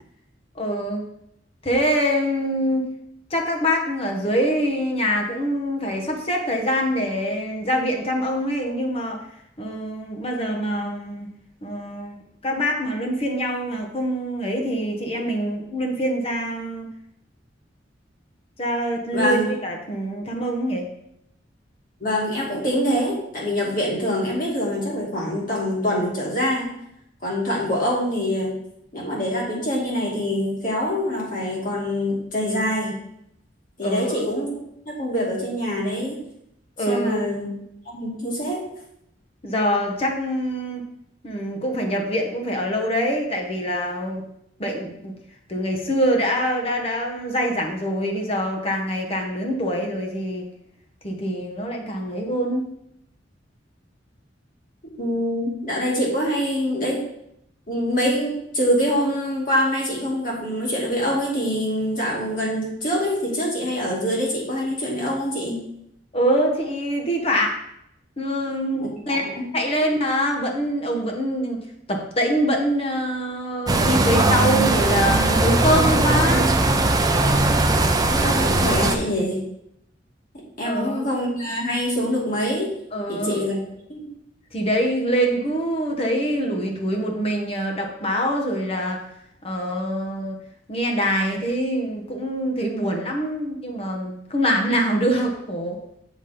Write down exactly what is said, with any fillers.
Ờ, thế chắc các bác ở dưới nhà cũng phải sắp xếp thời gian để ra viện chăm ông ấy, nhưng mà ờ, bao giờ mà ờ, các bác mà luân phiên nhau mà không ấy thì chị em mình cũng luân phiên ra ra lui với Vâng, cả ừ, thăm ông nhỉ. vâng em cũng tính thế, tại vì nhập viện thường em biết thường là chắc phải khoảng tầm tuần trở ra. Còn Thuận của ông thì nếu mà để ra tuyến trên như này thì khéo là phải còn dài dài. Thì đấy chị Ờ, cũng các công việc ở trên nhà đấy, ờ, xem là em thu xếp. giờ chắc ừ, cũng phải nhập viện, cũng phải ở lâu đấy, tại vì là bệnh từ ngày xưa đã đã đã dai dẳng rồi, bây giờ càng ngày càng lớn tuổi rồi thì thì thì nó lại càng ấy hơn. Ừ, dạo này chị có hay đấy, mấy trừ cái hôm qua hôm nay chị không gặp nói chuyện với ông ấy thì dạo gần trước ấy thì trước chị hay ở dưới đấy, chị có hay nói chuyện với ông không chị? Ừ thì thi thoảng ừ, nghe chạy lên mà vẫn ông vẫn tập tễnh, vẫn ờ, đi lấy rau rồi là nấu cơm cho bác. Thế chị thì em Ờ, cũng không hay xuống được mấy, thì chị ờ, thì đấy lên cứ thấy lủi thủi một mình, ờ, đọc báo rồi là ờ, nghe đài, thấy cũng thấy buồn lắm, nhưng mà không làm nào được, khổ.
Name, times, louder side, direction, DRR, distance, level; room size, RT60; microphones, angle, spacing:
voice 1, 0.6-1.0 1.6-2.9 3.3-9.2 9.6-11.3 11.6-12.2 12.4-16.9 18.6-20.9 33.8-34.3 36.8-37.2 39.4-40.8 41.2-44.2 44.6-45.1 45.5-50.5 51.0-52.7 66.1-67.5 68.2-69.2 69.5-71.6 71.9-76.5 80.6-81.0 82.9-83.4 84.5-89.0 89.4-90.4 90.7-95.8, equal, 30° left, 1 dB, 1.2 m, -24 dB
voice 2, 19.1-19.5 22.0-26.7 27.2-28.5 28.9-32.9 33.8-34.5 35.0-36.2 36.9-37.5 37.8-38.6 55.0-57.0 57.7-65.6 68.7-69.4 78.1-79.4 80.6-82.7 83.1-83.6 83.9-84.1, equal, 50° left, -4 dB, 2.5 m, -24 dB
sound 1, 73.7-79.0, right 2 dB, 20° right, 0.6 m, -19 dB
7.3 x 4.3 x 5.1 m, 0.77 s
head